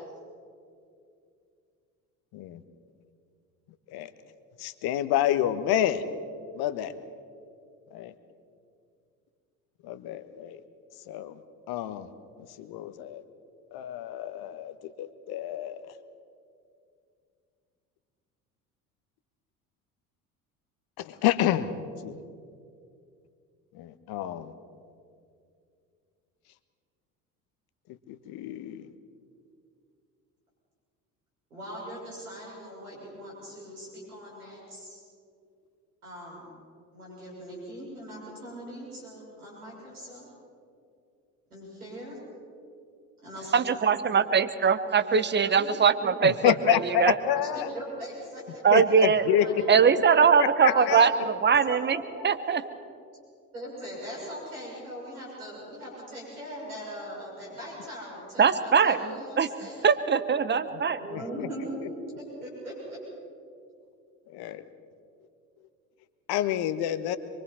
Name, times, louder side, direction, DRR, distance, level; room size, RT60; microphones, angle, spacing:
voice 1, 4.6-6.0 6.5-6.9 7.9-8.1 9.8-10.6 11.1-11.4 11.7-12.1 12.4-13.2 13.7-15.9 21.0-21.7 22.0-22.2 23.7-24.5 28.1-28.9 46.2-47.7 48.7-49.6 50.4-51.1 60.7-60.8 61.1-61.5 64.3-64.6 66.3-67.2, left 12 dB, 55° left, 12 dB, 1.3 m, -28 dB
voice 2, 31.5-35.0 36.0-36.5 36.9-40.3 41.5-42.2 43.2-43.9 45.4-45.7 46.0-46.1 47.3-48.8 49.2-49.6 50.6-52.2 53.5-59.9 61.0-63.0, equal, 90° right, -5 dB, 6.5 m, -40 dB
voice 3, 43.5-46.5 47.0-47.1 48.6-49.2 49.7-52.0 52.2-52.6 58.4-59.0 59.4-59.5 59.8-61.0, right 6 dB, 25° right, 12 dB, 1.2 m, -21 dB
25.5 x 23.5 x 4.4 m, 2.4 s
hypercardioid pair, 60°, 43 cm